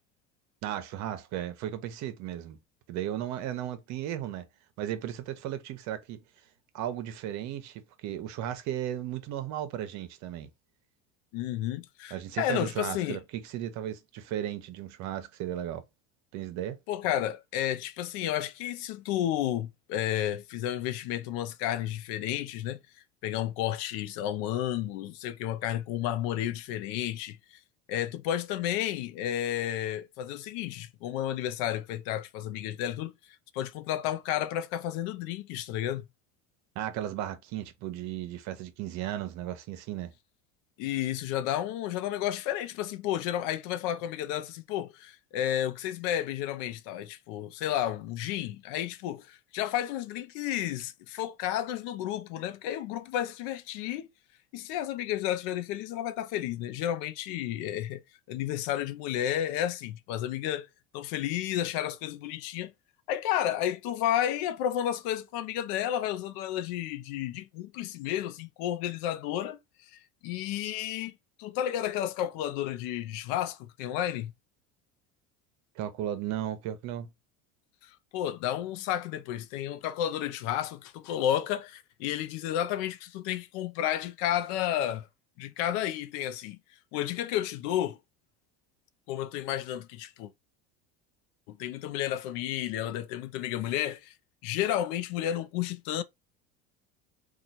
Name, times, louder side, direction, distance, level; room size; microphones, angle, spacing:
voice 1, 0.6-2.6 2.9-4.5 4.8-6.2 6.7-10.5 12.1-15.8 16.3-16.8 36.8-40.1 75.8-77.1, right 11 dB, 60° right, 0.8 m, -35 dB
voice 2, 11.3-13.2 16.9-22.8 23.2-27.6 27.9-33.1 33.5-36.0 40.8-54.1 54.5-58.0 58.3-60.7 60.9-62.7 63.1-69.6 69.9-71.1 71.4-74.3 77.8-85.1 85.4-86.6 86.9-88.0 89.1-90.3 91.5-94.1 94.4-96.0, left 11 dB, 70° left, 0.6 m, -32 dB
3.0 x 2.4 x 4.0 m
supercardioid pair, 105°, 31 cm